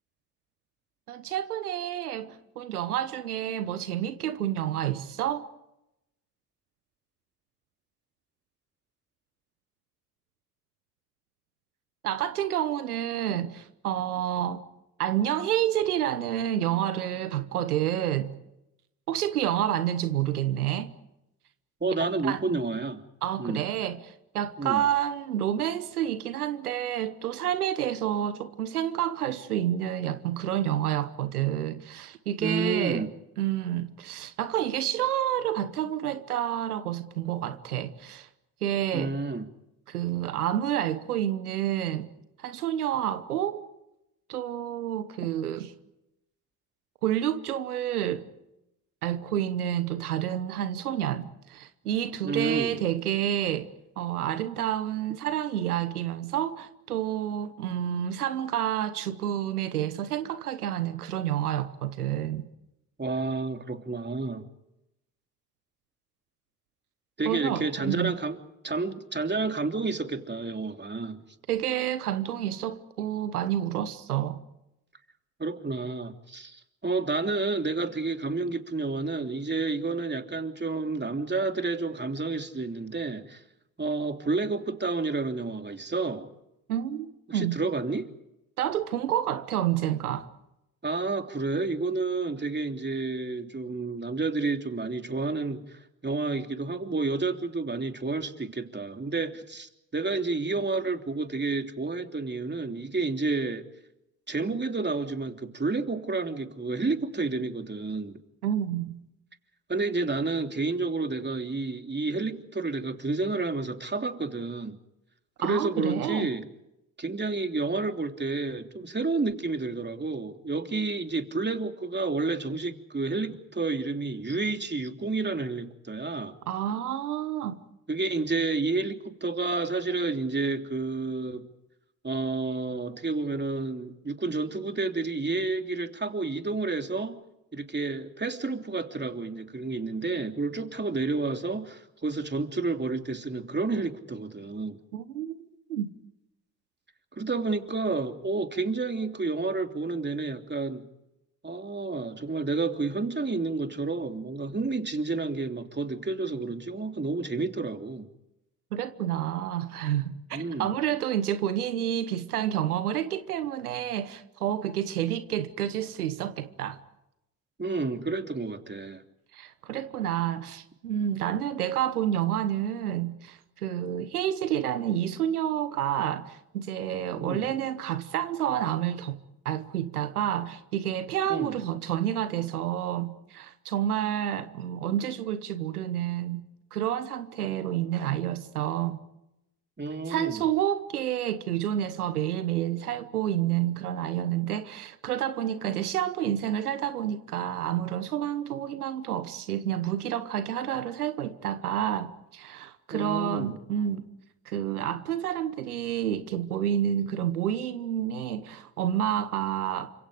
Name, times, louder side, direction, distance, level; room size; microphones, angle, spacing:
voice 1, 1.1-5.5 12.0-14.6 15.0-18.3 19.1-20.9 22.2-22.4 23.2-33.1 33.4-38.3 38.6-39.1 39.9-42.1 42.4-43.6 44.3-45.7 47.0-48.2 49.0-53.7 54.0-62.5 67.2-68.1 71.5-74.4 86.7-87.6 88.6-90.3 108.4-109.0 115.4-116.3 126.5-127.6 144.9-145.9 158.7-166.8 169.3-179.2 179.4-186.4 186.7-189.0 190.1-204.1 204.5-209.9, right 11 dB, 90° right, 1.1 m, -29 dB
voice 2, 21.8-23.0 23.4-23.6 24.6-24.8 32.4-33.1 38.9-39.5 52.2-52.8 63.0-64.4 67.2-68.4 68.6-71.2 75.4-83.4 83.8-86.3 87.3-88.1 90.8-103.7 104.3-108.2 109.7-114.8 115.4-116.4 117.0-126.3 127.9-131.5 132.0-137.2 137.5-144.8 147.2-150.9 151.4-158.1 160.3-160.7 167.6-169.0 177.2-177.5 181.3-181.5 189.8-190.4 202.9-203.6, right 3 dB, 25° right, 3.2 m, -30 dB
29.5 x 26.5 x 5.1 m
hypercardioid pair, 45°, 43 cm